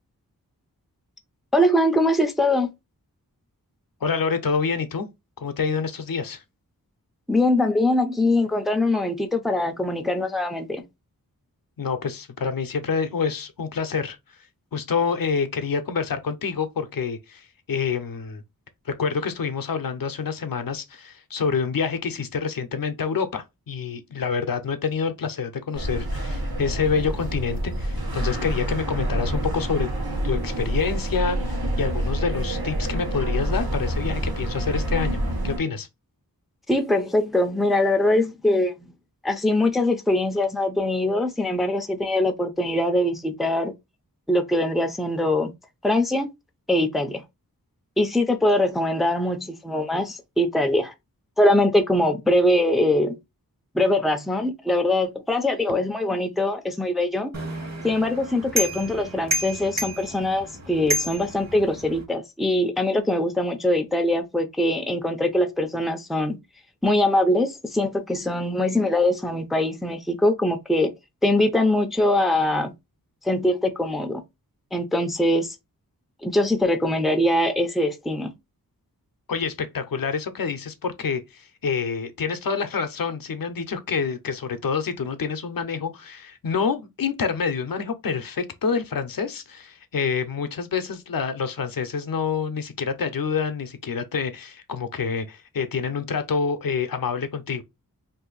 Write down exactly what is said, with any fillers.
Hola Juan, ¿cómo has estado? Hola Lore, ¿todo bien? ¿Y tú? ¿Cómo te ha ido en estos días? Bien, también aquí encontrando un momentito para comunicarnos nuevamente. No, pues para mí siempre es un placer. Justo eh, quería conversar contigo porque em, recuerdo que estuvimos hablando hace unas semanas sobre un viaje que hiciste recientemente a Europa y la verdad no he tenido el placer de conocer ese bello continente. Entonces quería que me comentaras un poco sobre tu experiencia y algunos de los tips que me podrías dar para ese viaje que pienso hacer este año. ¿Qué opinas? Sí, perfecto. Mira, la verdad es que así muchas experiencias no he tenido, sin embargo sí he tenido la oportunidad de visitar lo que vendría siendo Francia e Italia. Y sí te puedo recomendar muchísimo más Italia. Solamente como breve, eh, breve razón, la verdad, Francia, digo, es muy bonito, es muy bello. Sin embargo, siento que de pronto los franceses son personas que son bastante groseritas. Y a mí lo que me gusta mucho de Italia fue que encontré que las personas son muy amables. Siento que son muy similares a mi país, México, como que te invitan mucho a sentirte cómodo. Entonces, yo sí te recomendaría ese destino. Oye, espectacular eso que dices porque eh, tienes toda la razón. Sí me han dicho que, que sobre todo si tú no tienes un manejo, no intermedio, un manejo perfecto del francés, eh, muchas veces la- los franceses no ni siquiera te ayudan, ni siquiera te como que eh, tienen un trato eh, amable contigo.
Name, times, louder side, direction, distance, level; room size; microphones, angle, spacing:
voice 1, 1.5-2.7 7.3-10.8 36.7-38.9 39.2-43.7 44.3-45.5 45.8-46.3 46.7-47.2 48.0-50.9 51.4-53.2 53.7-57.3 57.8-66.4 66.8-70.9 71.2-72.7 73.2-74.2 74.7-75.6 76.2-78.3, left 1 dB, ahead, 0.5 m, -22 dB
voice 2, 4.0-5.1 5.4-6.4 11.8-14.2 14.7-18.4 18.9-29.9 30.2-35.2 35.4-35.9 79.3-97.6, left 5 dB, 70° left, 0.6 m, -27 dB
sound 1, 25.7-35.6, right 1 dB, 90° right, 1.1 m, -27 dB
sound 2, 57.3-62.0, right 1 dB, 45° right, 1.2 m, -30 dB
2.7 x 2.5 x 3.8 m
wide cardioid pair, 95°, 36 cm